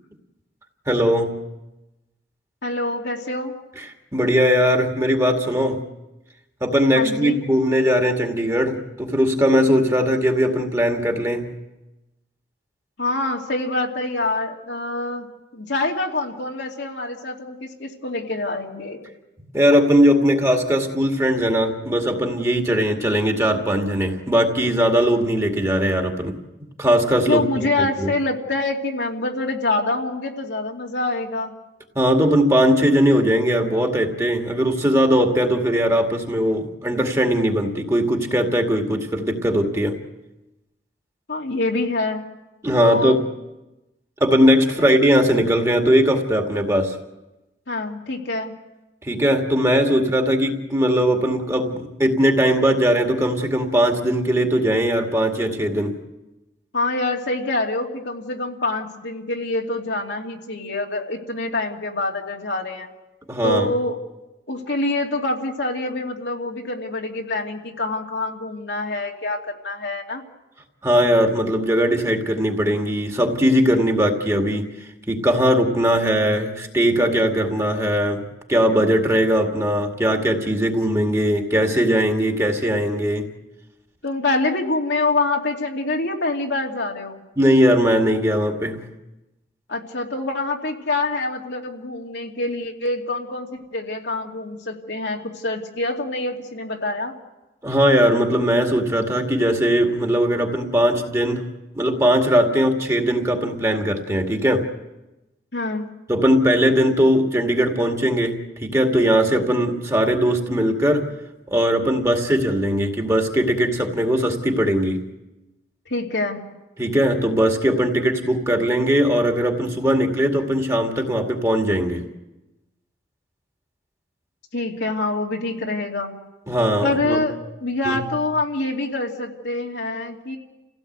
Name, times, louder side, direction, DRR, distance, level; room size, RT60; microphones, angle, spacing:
voice 1, 0.9-1.4 3.8-3.9 4.1-5.8 6.6-11.5 19.5-26.4 26.8-27.4 27.8-28.1 32.0-40.0 42.6-43.2 44.2-47.0 49.0-56.0 63.3-63.7 70.8-74.7 75.1-83.3 87.4-88.8 97.6-101.4 101.7-104.7 106.1-111.1 111.5-115.1 116.8-122.0 126.5-127.2 127.9-128.0, equal, 15° right, 2 dB, 2.2 m, -19 dB
voice 2, 2.6-3.5 6.9-7.4 13.0-15.3 15.5-19.0 27.2-31.5 41.3-42.2 42.8-43.2 44.8-45.0 47.7-48.5 56.7-62.9 63.4-64.0 64.5-70.2 84.0-87.2 89.7-97.1 105.5-105.9 115.9-116.4 124.5-126.1 126.8-130.4, left 2 dB, 75° left, 0 dB, 2.7 m, -25 dB
28.5 x 16.5 x 8.1 m, 1.0 s
head